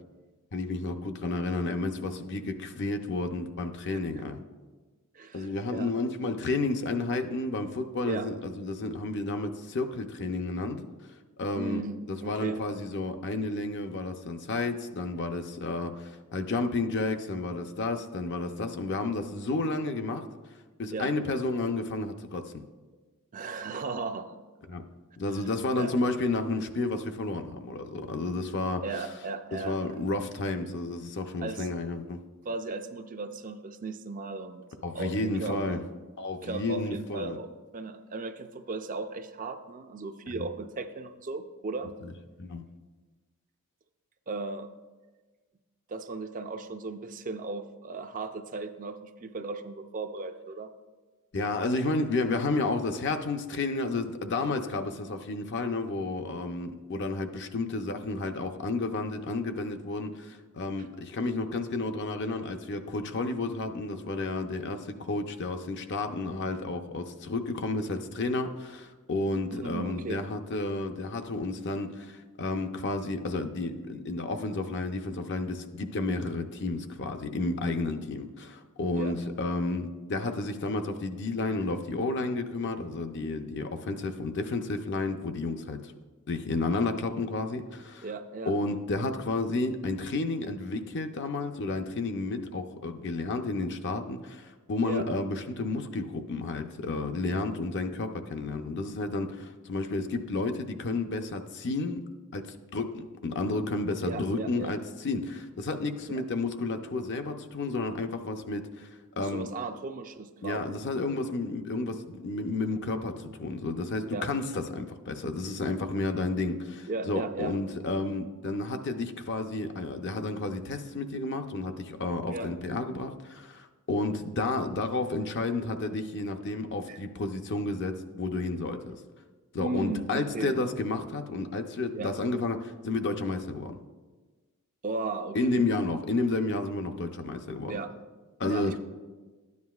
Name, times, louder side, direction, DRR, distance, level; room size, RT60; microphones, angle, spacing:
voice 1, 0.5-4.4 5.3-10.8 11.4-11.8 12.1-20.2 20.8-22.5 24.7-24.8 25.2-28.8 29.5-32.2 34.8-35.8 36.2-37.4 40.4-40.5 42.0-42.1 42.4-42.6 51.3-85.9 86.3-88.1 88.5-102.0 102.3-108.9 109.2-109.5 110.4-129.0 129.5-133.8 135.3-137.7 138.4-138.8, left 2 dB, 50° left, 6 dB, 0.6 m, -31 dB
voice 2, 3.9-4.2 5.1-5.9 8.1-8.3 11.5-12.6 20.9-21.1 23.3-24.4 24.7-24.8 25.7-25.9 28.8-29.8 31.4-31.7 32.5-34.6 34.9-35.8 36.4-41.9 44.3-44.7 45.9-50.7 69.5-70.2 78.9-79.1 88.0-88.5 94.8-95.1 104.0-104.7 106.1-106.2 109.2-110.8 114.1-114.3 116.9-117.5 122.3-122.5 126.9-127.0 129.6-130.5 131.9-132.1 134.8-135.6 137.7-137.9 138.4-138.7, right 3 dB, 35° right, 8 dB, 0.4 m, -36 dB
12.5 x 9.5 x 2.3 m, 1.3 s
head